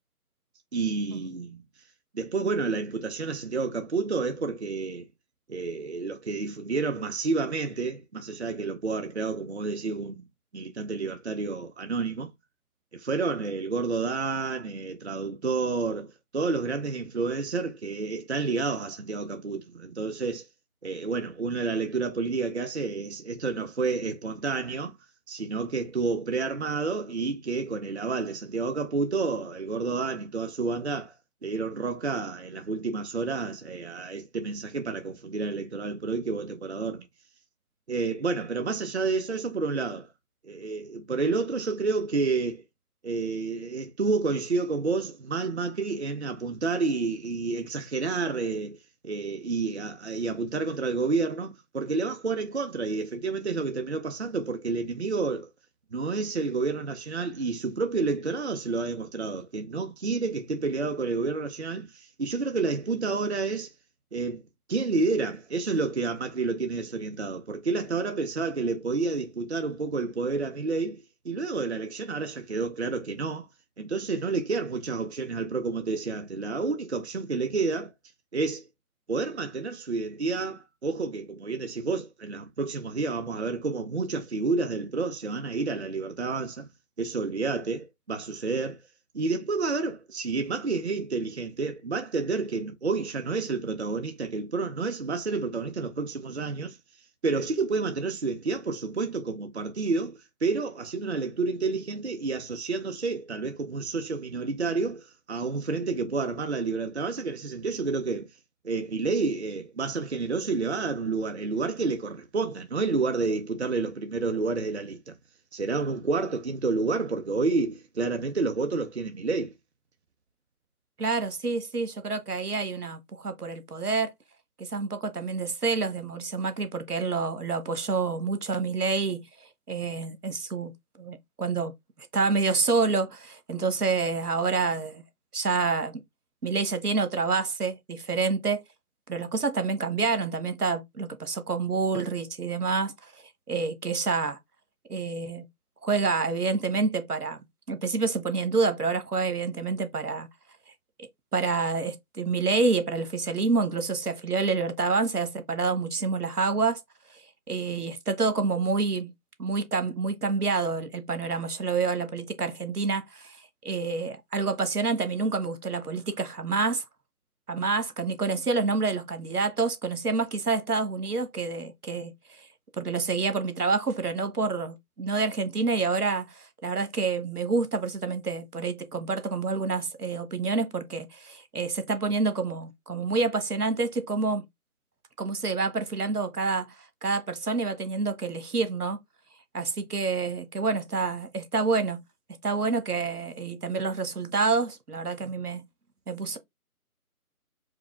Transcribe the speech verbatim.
Y después, bueno, la imputación a Santiago Caputo es porque eh, los que difundieron masivamente, más allá de que lo pudo haber creado, como vos decís, un militante libertario anónimo, eh, fueron el Gordo Dan, eh, Traductor, todos los grandes influencers que están ligados a Santiago Caputo. Entonces, eh, bueno, uno de la lectura política que hace es, esto no fue espontáneo, sino que estuvo prearmado y que con el aval de Santiago Caputo, el Gordo Dan y toda su banda le dieron rosca en las últimas horas eh, a este mensaje para confundir al electorado del P R O y que vote por Adorni. Eh, bueno, pero más allá de eso, eso por un lado. Eh, por el otro, yo creo que eh, estuvo, coincido con vos, mal Macri en apuntar y, y exagerar eh, eh, y, a, y apuntar contra el gobierno, porque le va a jugar en contra, y efectivamente es lo que terminó pasando, porque el enemigo no es el gobierno nacional y su propio electorado se lo ha demostrado, que no quiere que esté peleado con el gobierno nacional, y yo creo que la disputa ahora es eh, quién lidera. Eso es lo que a Macri lo tiene desorientado, porque él hasta ahora pensaba que le podía disputar un poco el poder a Milei, y luego de la elección ahora ya quedó claro que no, entonces no le quedan muchas opciones al P R O, como te decía antes. La única opción que le queda es poder mantener su identidad. Ojo que, como bien decís vos, en los próximos días vamos a ver cómo muchas figuras del P R O se van a ir a La Libertad Avanza. Eso, olvídate, va a suceder. Y después va a haber, si Macri es inteligente, va a entender que hoy ya no es el protagonista, que el P R O no es, va a ser el protagonista en los próximos años, pero sí que puede mantener su identidad, por supuesto, como partido, pero haciendo una lectura inteligente y asociándose, tal vez como un socio minoritario, a un frente que pueda armar La Libertad Avanza, que en ese sentido yo creo que Eh, Milei eh, va a ser generoso y le va a dar un lugar, el lugar que le corresponda, no el lugar de disputarle los primeros lugares de la lista. Será en un cuarto, quinto lugar, porque hoy claramente los votos los tiene Milei. Claro, sí, sí, yo creo que ahí hay una puja por el poder, quizás un poco también de celos de Mauricio Macri, porque él lo, lo apoyó mucho a Milei eh, en su, cuando estaba medio solo, entonces ahora ya Milei ya tiene otra base diferente, pero las cosas también cambiaron, también está lo que pasó con Bullrich y demás, eh, que ella eh, juega evidentemente para, al principio se ponía en duda, pero ahora juega evidentemente para, para este, Milei y para el oficialismo, incluso se afilió a La Libertad Avanza, ha separado muchísimo las aguas, eh, y está todo como muy, muy, muy cambiado el, el panorama. Yo lo veo en la política argentina, Eh, algo apasionante. A mí nunca me gustó la política, jamás, jamás, ni conocía los nombres de los candidatos, conocía más quizás de Estados Unidos que de, que, porque lo seguía por mi trabajo, pero no por, no de Argentina, y ahora la verdad es que me gusta, por eso también te, por ahí te comparto con vos algunas eh, opiniones, porque eh, se está poniendo como, como muy apasionante esto, y cómo, cómo se va perfilando cada, cada persona y va teniendo que elegir, ¿no? Así que, que bueno, está, está bueno. Está bueno que, y también los resultados, la verdad que a mí me, me puso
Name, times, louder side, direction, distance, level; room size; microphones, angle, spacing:
voice 1, 0.7-1.6 2.1-5.1 5.5-10.2 10.5-12.3 12.9-20.5 20.8-25.0 25.3-31.1 31.4-37.0 37.9-40.1 40.4-42.6 43.0-48.8 49.0-55.5 55.9-63.7 64.1-64.4 64.7-73.5 73.8-77.9 78.3-78.6 79.1-86.7 87.0-88.8 89.1-96.8 97.2-108.3 108.6-115.1 115.5-119.5, right 4 dB, 45° right, 0.6 m, -29 dB
voice 2, 121.0-124.1 124.6-129.2 129.7-130.7 131.0-131.7 132.1-135.0 135.3-136.0 136.4-138.6 139.1-143.1 143.5-144.4 144.9-145.4 145.8-147.4 147.7-150.3 151.0-156.8 157.5-159.1 159.4-163.4 163.6-166.8 167.5-172.5 172.7-184.4 185.2-189.0 189.5-192.0 192.4-195.6 196.1-196.4, right 4 dB, 85° right, 1.3 m, -28 dB
4.8 x 2.2 x 3.5 m
figure-of-eight pair, 160°, 45 cm